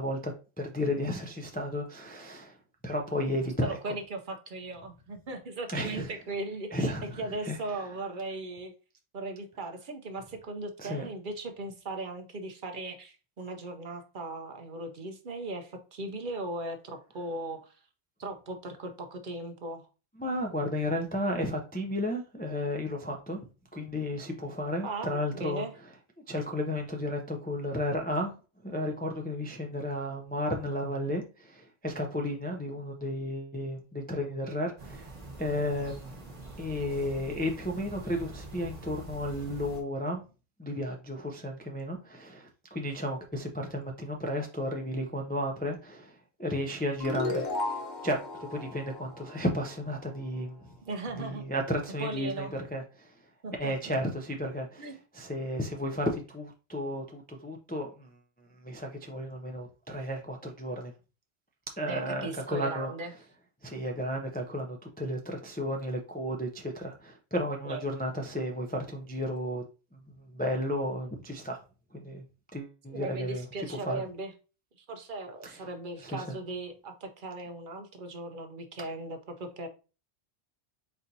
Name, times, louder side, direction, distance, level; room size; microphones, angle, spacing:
voice 1, 0.0-2.6 2.8-3.9 5.7-6.1 6.7-7.8 10.8-11.1 20.2-23.4 23.7-25.6 26.3-28.3 28.6-36.2 36.6-40.2 40.6-50.7 51.2-53.1 53.6-58.2 58.6-60.9 61.8-62.9 63.6-69.6 69.9-71.6 71.9-72.2 72.5-74.0 75.4-75.6 76.0-76.4 78.8-78.9, left 1 dB, 15° left, 0.4 m, -33 dB
voice 2, 3.6-6.9 7.2-8.7 9.1-17.8 18.2-19.9 24.8-25.7 50.9-51.5 52.0-52.6 53.4-54.0 54.8-54.9 61.9-63.1 67.6-67.8 72.9-74.3 74.9-79.7, right 2 dB, 55° right, 0.8 m, -38 dB
Calm garden ambience, 34.8-39.8, right 2 dB, 35° right, 1.4 m, -44 dB
sound 1, 47.0-50.2, left 2 dB, 45° left, 0.8 m, -36 dB
4.3 x 4.0 x 2.6 m
omnidirectional pair, 1.1 m